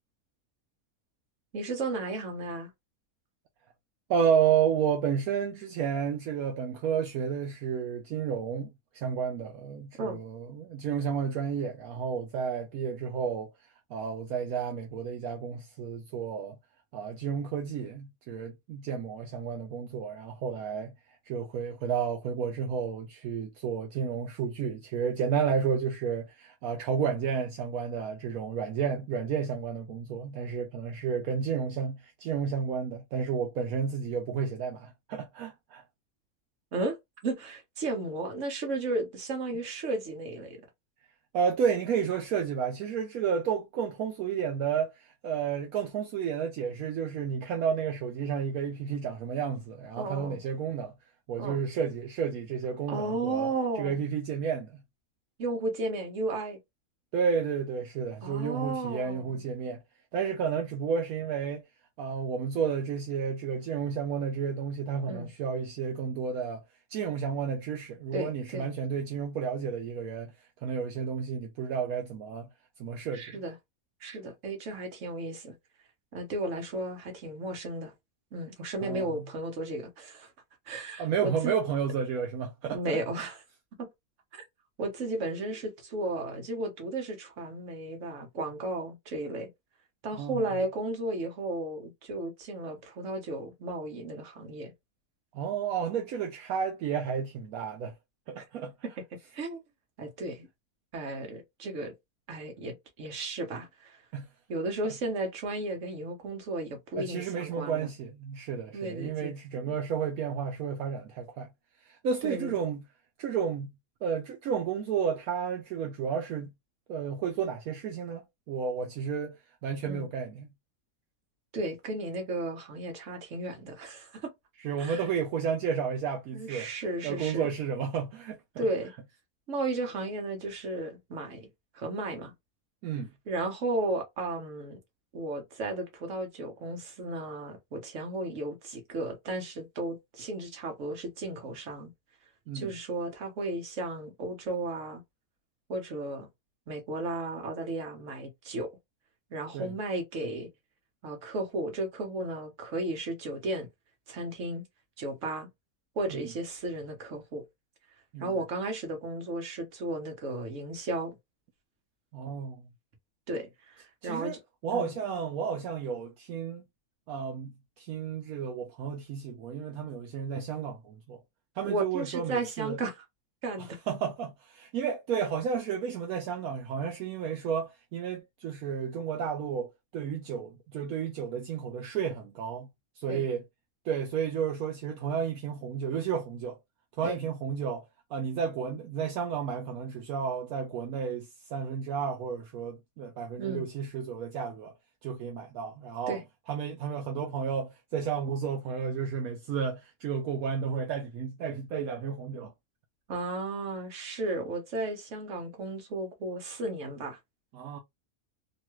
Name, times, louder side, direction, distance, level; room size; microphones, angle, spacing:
voice 1, 1.5-2.7 10.0-10.2 36.7-37.0 37.2-40.6 50.0-50.4 51.4-51.6 52.9-54.0 55.4-56.6 58.2-59.5 65.1-65.3 68.1-68.7 73.1-73.5 74.0-75.5 76.1-77.9 78.3-80.3 80.7-81.6 82.7-83.4 83.8-83.9 84.3-84.4 84.8-89.5 90.0-94.7 98.4-98.5 99.0-99.1 99.3-99.6 100.0-100.5 100.9-101.9 102.3-104.0 104.5-107.9 108.7-109.3 109.6-109.8 112.2-112.6 119.8-120.1 121.5-124.3 124.8-125.1 126.3-127.5 128.6-128.9 129.5-131.5 131.7-132.3 133.3-134.8 135.1-141.9 142.5-145.0 145.7-146.3 146.7-148.7 149.3-150.5 151.0-153.7 154.1-154.6 155.0-155.5 156.0-157.4 158.2-161.2 163.3-164.4 164.7-164.9 171.7-173.0 173.4-173.8 183.1-183.2 187.0-187.2 193.4-193.6 196.1-196.2 203.1-207.2, right 2 dB, 60° right, 1.3 m, -34 dB
voice 2, 4.1-13.5 13.9-16.6 16.9-20.9 21.3-35.8 41.3-50.9 51.3-53.5 53.8-54.8 57.1-59.8 60.1-61.6 62.0-66.6 66.9-70.3 70.6-72.5 72.8-73.4 78.8-79.1 81.0-83.0 90.2-90.4 95.3-97.9 98.3-98.7 104.1-104.3 107.0-111.5 111.8-112.8 113.2-113.7 114.0-116.5 116.9-120.5 124.6-126.7 127.0-128.4 132.8-133.1 142.5-142.7 149.5-149.7 156.1-156.2 158.1-158.3 162.1-162.6 164.0-164.4 164.6-166.6 167.1-171.2 171.6-172.8 173.9-182.7 183.0-183.4 183.9-186.6 187.0-187.8 188.1-194.7 195.0-196.2 196.5-202.5 207.5-207.8, right 7 dB, 75° right, 1.0 m, -32 dB
3.2 x 2.2 x 3.0 m
omnidirectional pair, 1.6 m